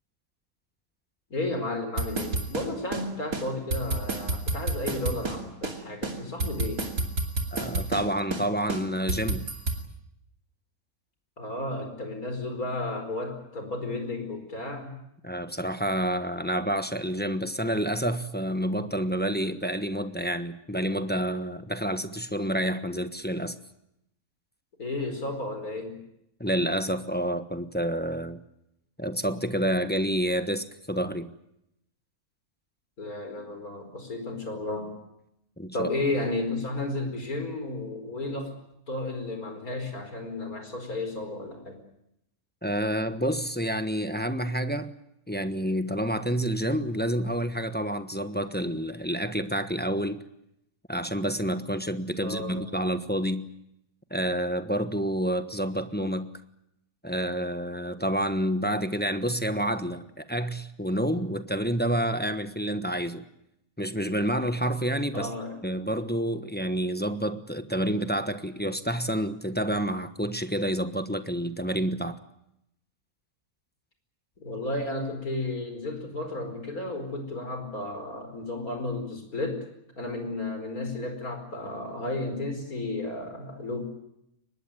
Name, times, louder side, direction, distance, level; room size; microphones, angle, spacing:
voice 1, 1.3-6.8 11.4-15.0 24.8-26.0 33.0-35.0 35.7-38.5 38.9-41.8 52.2-52.6 65.1-65.6 74.4-79.7 80.0-83.8, left 2 dB, 85° left, 5.3 m, -33 dB
sound 1, 2.0-3.1 3.3-3.4 3.7-5.4 5.6-5.8 6.0-8.1 8.3-8.4 8.7-9.8, right 2 dB, 80° right, 3.2 m, -29 dB
voice 2, 7.5-9.5 15.2-23.5 26.4-28.4 29.0-31.3 35.6-35.9 42.6-44.9 45.3-50.2 50.9-53.5 54.1-56.3 57.0-63.2 63.8-65.3 65.6-72.2, equal, 5° left, 1.1 m, -28 dB
23.5 x 20.5 x 9.1 m
omnidirectional pair, 1.5 m